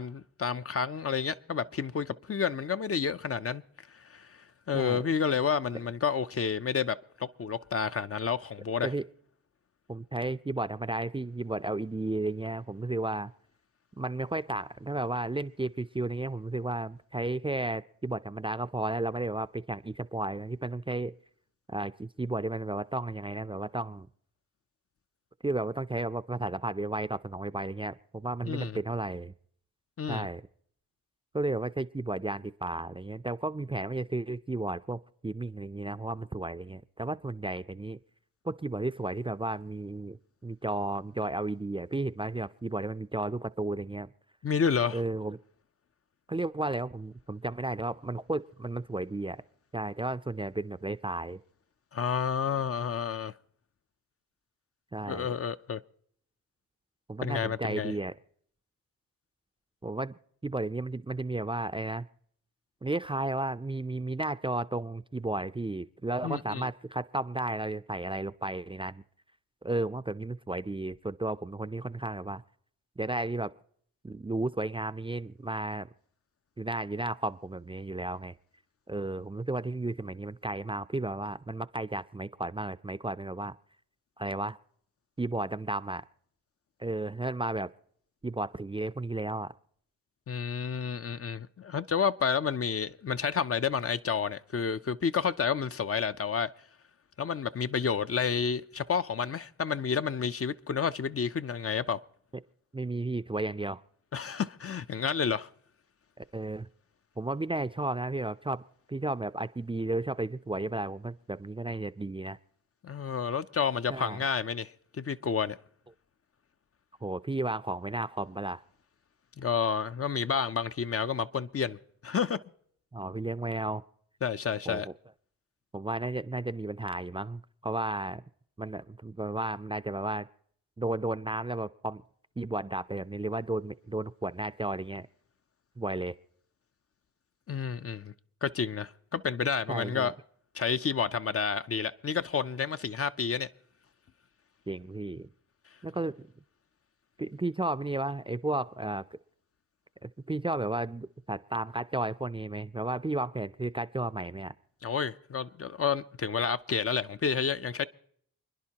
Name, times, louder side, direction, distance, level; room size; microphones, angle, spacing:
voice 1, 0.0-3.6 3.9-4.3 4.7-8.9 28.4-28.8 30.0-30.3 44.4-45.0 51.9-53.3 55.1-55.8 57.2-57.9 66.2-66.7 90.3-96.5 97.2-102.0 104.1-105.5 112.8-115.6 119.4-121.8 122.0-122.4 124.2-124.9 137.5-138.1 138.4-140.1 140.6-143.5 154.8-157.9, left 6 dB, 45° left, 0.5 m, -30 dB
voice 2, 9.9-13.3 14.0-21.1 21.7-24.1 25.4-29.3 30.1-30.4 31.3-38.0 38.4-44.1 44.9-45.4 46.3-49.4 49.7-51.4 54.9-55.3 57.1-58.1 59.8-60.1 60.4-62.1 62.8-69.0 69.6-72.4 73.0-73.5 74.0-75.9 76.6-78.3 78.9-83.5 84.2-84.6 85.2-86.0 86.8-87.7 88.2-89.5 102.7-103.8 106.2-106.7 107.2-108.6 108.9-112.4 113.9-114.3 117.0-118.6 122.9-123.8 124.7-124.9 125.7-128.2 128.6-130.3 130.8-132.0 132.4-135.1 135.8-136.2 139.7-140.1 144.7-145.3 145.8-146.3 147.2-149.0 150.0-154.5, right 2 dB, 15° right, 0.4 m, -33 dB
29.0 x 10.5 x 2.9 m
cardioid pair, 40°, 34 cm